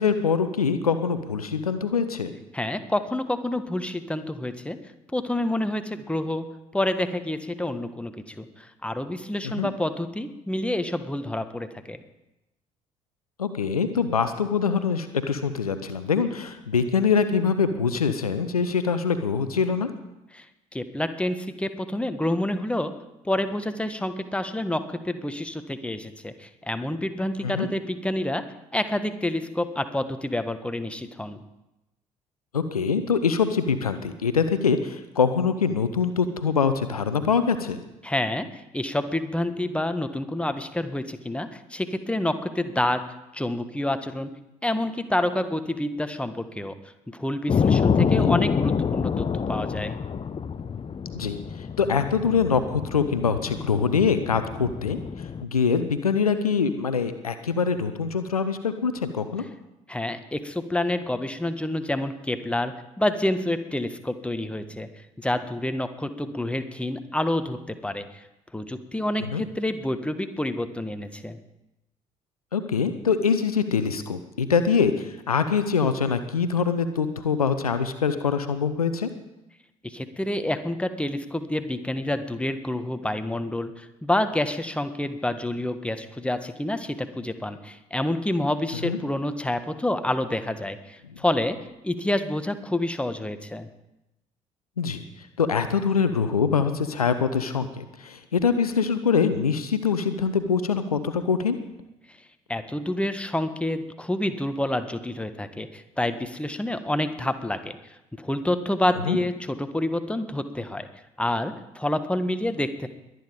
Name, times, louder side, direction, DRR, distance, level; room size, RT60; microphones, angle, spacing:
voice 1, 0.0-2.3 9.4-9.7 13.4-19.9 27.4-27.7 32.5-37.8 48.0-48.3 51.1-51.4 51.8-59.5 69.3-69.4 72.5-79.1 88.8-89.0 94.8-95.0 95.4-101.6 109.0-109.2, left 6 dB, 85° left, 11 dB, 0.7 m, -24 dB
voice 2, 2.5-4.8 5.1-6.4 6.7-12.0 20.3-20.4 20.7-22.9 23.2-28.4 28.7-31.4 38.0-43.0 43.3-44.3 44.6-46.7 47.1-50.0 59.9-64.9 65.2-67.6 67.8-68.2 68.5-71.4 79.8-91.6 91.8-93.7 102.5-107.8 108.2-110.9 111.2-112.9, left 1 dB, 5° left, 9 dB, 1.5 m, -28 dB
sound 1, 47.5-55.4, left 6 dB, 30° left, 0.7 m, -27 dB
21.5 x 9.3 x 5.2 m, 0.95 s
figure-of-eight pair, 50°, 18 cm